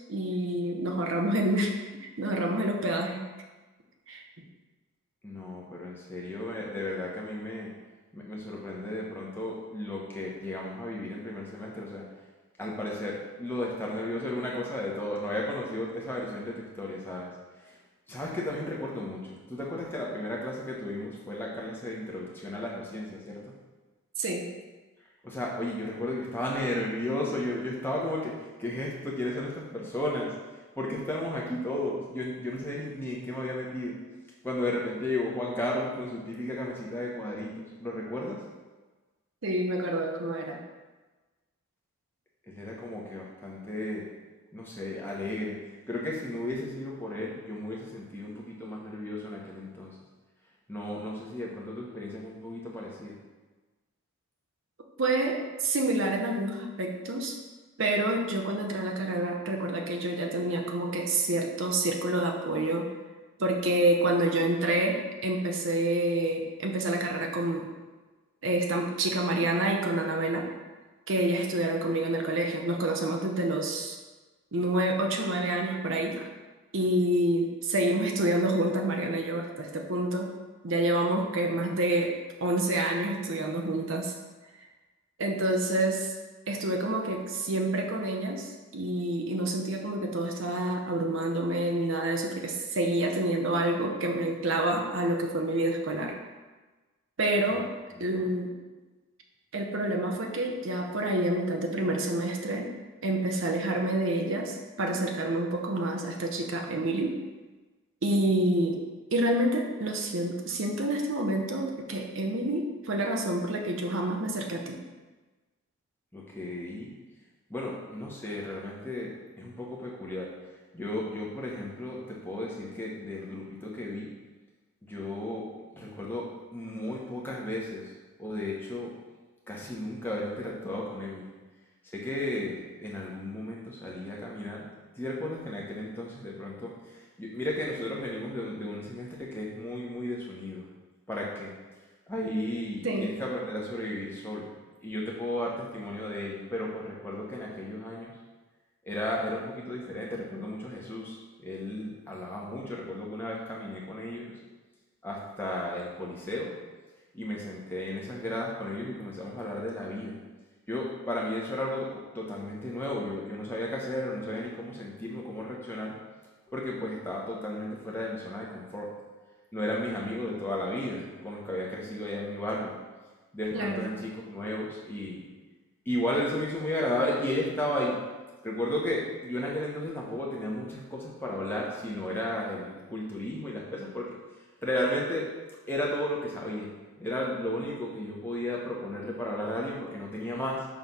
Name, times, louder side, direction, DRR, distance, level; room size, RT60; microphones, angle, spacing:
voice 1, 0.1-1.7 2.0-3.2 4.1-4.2 24.2-24.5 39.4-40.6 55.0-57.4 57.8-62.9 63.4-67.7 68.4-70.4 71.1-74.0 74.5-76.3 76.7-80.3 80.6-82.1 82.4-84.1 85.2-86.1 86.5-96.2 97.2-97.7 98.0-98.5 99.5-102.7 103.0-107.2 108.0-108.8 109.1-114.8 142.8-143.1 173.5-173.8, right 1 dB, 60° right, 2 dB, 0.8 m, -28 dB
voice 2, 5.2-7.7 8.1-12.0 12.6-17.3 17.6-17.8 18.1-23.4 25.2-28.3 28.6-30.3 30.8-33.9 34.4-38.4 42.5-44.1 44.5-45.6 45.9-50.0 50.7-53.1 97.5-97.6 98.0-98.3 116.1-116.9 117.5-120.3 120.7-124.1 124.9-125.4 125.7-126.2 126.5-127.9 128.2-128.9 129.5-131.3 131.9-134.7 135.0-140.7 141.1-141.5 142.1-144.5 144.8-148.1 148.9-154.4 155.0-156.5 157.1-160.2 160.7-165.9 166.5-168.9 169.5-172.8 173.3-175.2 175.9-178.0 178.4-184.1 184.6-185.3 185.7-186.7 187.0-190.6, left 1 dB, 10° left, -4 dB, 1.0 m, -34 dB
6.1 x 3.2 x 5.4 m, 1.2 s
head